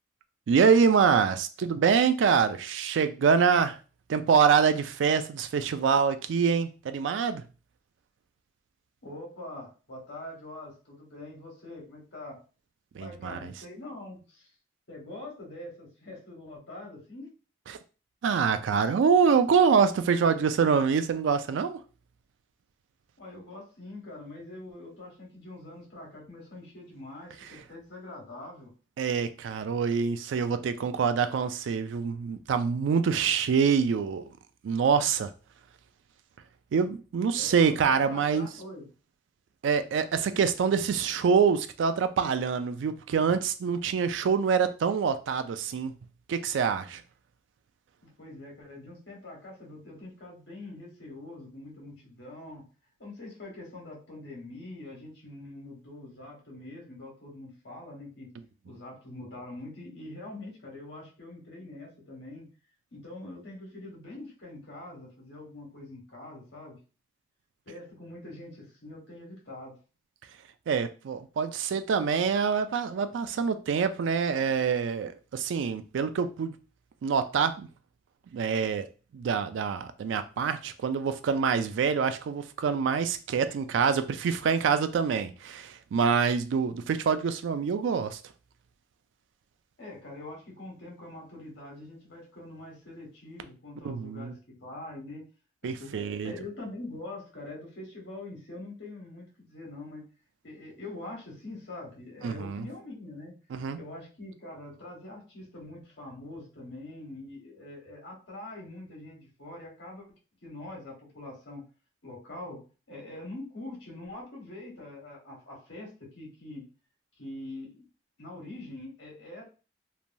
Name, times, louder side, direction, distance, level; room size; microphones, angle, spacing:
voice 1, 0.5-3.8 4.1-7.4 12.9-13.5 17.7-17.8 18.2-21.8 29.0-34.3 34.6-35.3 36.7-38.5 39.6-45.9 46.3-47.0 70.7-76.5 77.0-77.7 78.3-78.9 79.1-88.2 93.8-94.3 95.6-96.3 102.2-102.7 103.5-103.8, right 6 dB, 85° right, 0.3 m, -25 dB
voice 2, 9.0-12.4 13.0-14.5 14.9-17.3 23.2-28.7 34.8-35.0 37.3-38.9 48.0-52.7 53.0-58.3 58.6-62.5 62.9-66.8 67.6-69.8 89.8-95.2 95.6-100.1 100.4-103.4 103.7-110.1 110.4-111.6 112.0-112.6 112.9-116.6 117.2-117.9 118.2-119.4, left 2 dB, 75° left, 1.2 m, -44 dB
3.1 x 2.2 x 2.6 m
head